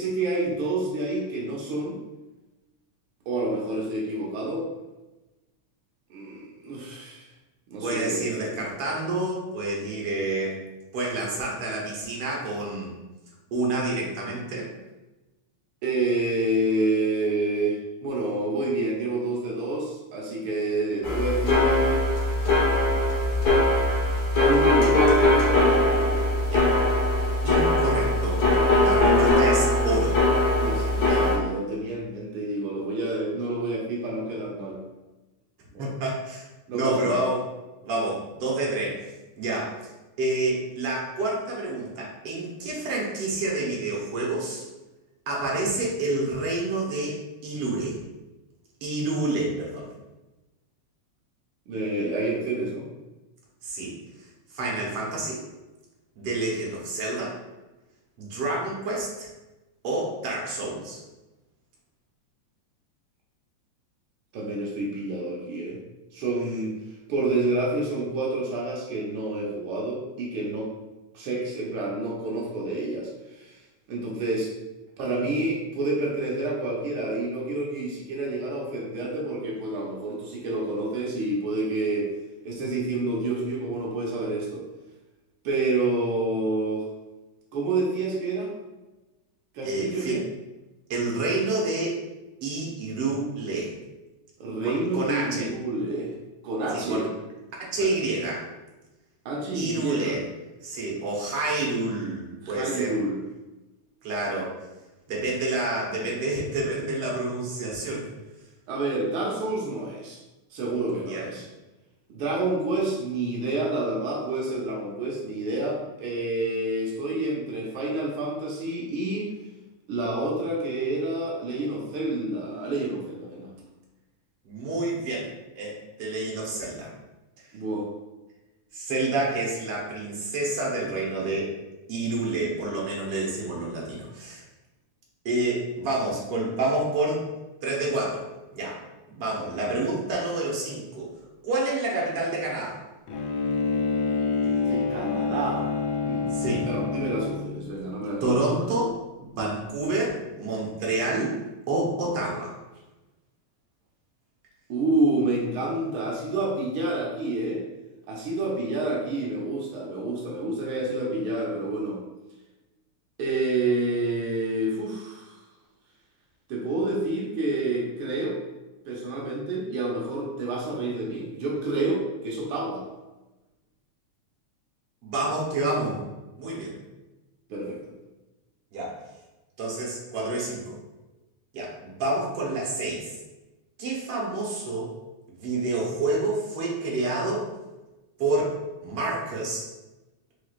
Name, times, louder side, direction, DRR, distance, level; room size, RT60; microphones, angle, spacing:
voice 1, 0.0-2.0 3.3-4.7 6.1-7.3 7.7-8.6 15.8-22.0 24.4-25.1 30.6-34.8 35.7-35.9 36.7-37.3 51.7-52.9 64.3-65.8 66.1-66.7 67.1-70.7 71.1-73.6 73.9-74.5 75.0-82.1 82.4-84.6 85.4-86.9 87.5-88.5 89.5-90.2 94.4-96.1 96.4-97.1 97.8-97.9 99.2-100.2 102.4-103.2 108.7-110.2 110.5-111.4 112.1-119.3 119.9-123.5 127.5-127.9 144.4-146.3 146.7-148.7 154.7-157.7 158.1-162.0 163.2-165.4 166.5-168.4 168.8-172.8 177.5-177.9, right 2 dB, 80° right, -3 dB, 1.2 m, -28 dB
voice 2, 7.8-10.6 10.9-12.9 13.5-14.7 26.5-26.7 27.4-28.5 28.8-30.2 35.8-36.5 36.7-37.5 37.8-39.1 39.4-39.7 40.2-44.6 45.3-48.0 48.8-49.9 53.6-53.9 54.5-55.4 56.2-57.4 58.2-59.3 59.8-61.0 89.6-90.2 90.9-92.0 92.4-93.7 94.6-95.5 96.7-97.0 97.7-98.4 99.5-100.2 100.6-103.0 104.0-104.5 105.1-108.1 110.9-111.3 124.5-125.3 125.6-126.9 128.7-131.5 131.9-134.4 135.3-137.2 137.6-138.3 138.5-138.8 139.1-141.1 141.4-142.8 146.3-146.7 148.2-151.4 151.7-152.5 175.0-176.0 176.4-176.8 178.7-179.0 179.6-180.8 181.5-183.1 183.8-184.9 185.3-187.5 188.2-188.6 188.8-189.7, right 2 dB, 60° right, -3 dB, 1.8 m, -28 dB
sound 1, 21.0-31.4, left 1 dB, 60° left, 1.0 m, -21 dB
Bowed string instrument, 143.1-147.7, left 5 dB, 85° left, 1.4 m, -27 dB
5.0 x 4.2 x 2.4 m, 1.1 s
omnidirectional pair, 3.4 m